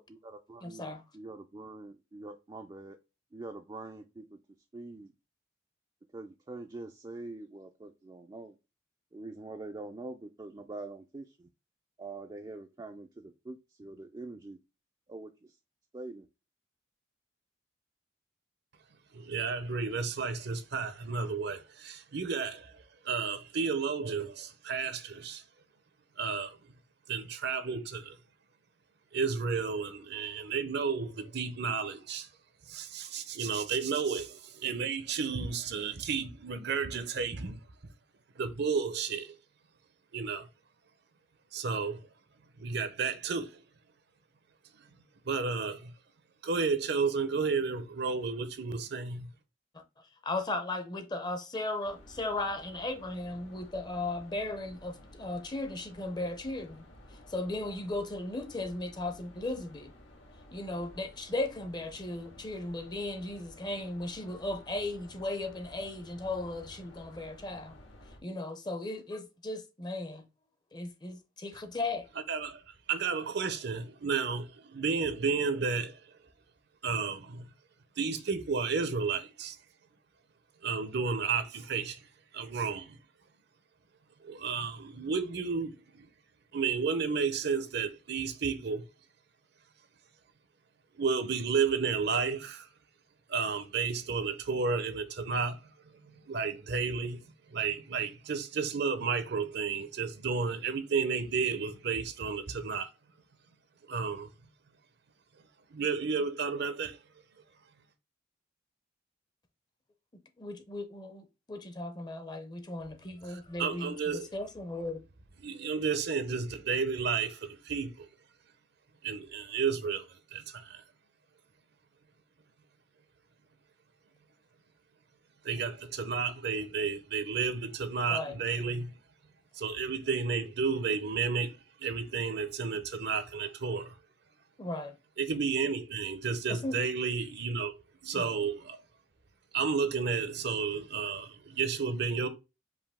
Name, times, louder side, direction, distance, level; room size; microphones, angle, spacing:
voice 1, 0.1-3.0 3.3-4.4 4.7-5.1 6.1-8.6 9.1-11.5 12.0-14.6 15.1-15.6 15.9-16.3, right 2 dB, 20° right, 0.3 m, -44 dB
voice 2, 0.6-1.0 50.2-56.8 57.3-59.9 60.5-67.7 68.2-70.2 70.7-72.1 110.4-114.0 114.3-115.0 128.1-128.3 134.6-134.9 136.6-136.8 138.1-138.3, left 2 dB, 20° left, 0.6 m, -36 dB
voice 3, 19.1-25.4 26.2-26.6 27.1-28.2 29.1-32.3 32.7-37.6 38.4-39.3 40.1-40.5 41.5-42.1 42.6-43.6 45.3-45.9 46.4-49.3 72.3-72.6 72.9-76.0 76.8-77.5 78.0-79.6 80.6-82.1 82.3-83.0 84.2-86.1 86.5-88.8 91.0-92.7 93.3-97.2 97.5-102.9 103.9-104.3 105.7-107.0 113.3-114.3 115.4-118.1 119.0-120.8 125.4-128.9 129.5-133.9 135.2-137.7 138.0-138.8 139.5-142.3, right 5 dB, 55° right, 0.6 m, -32 dB
sound 1, 51.8-68.2, equal, 80° left, 1.6 m, -54 dB
5.1 x 2.7 x 3.5 m
head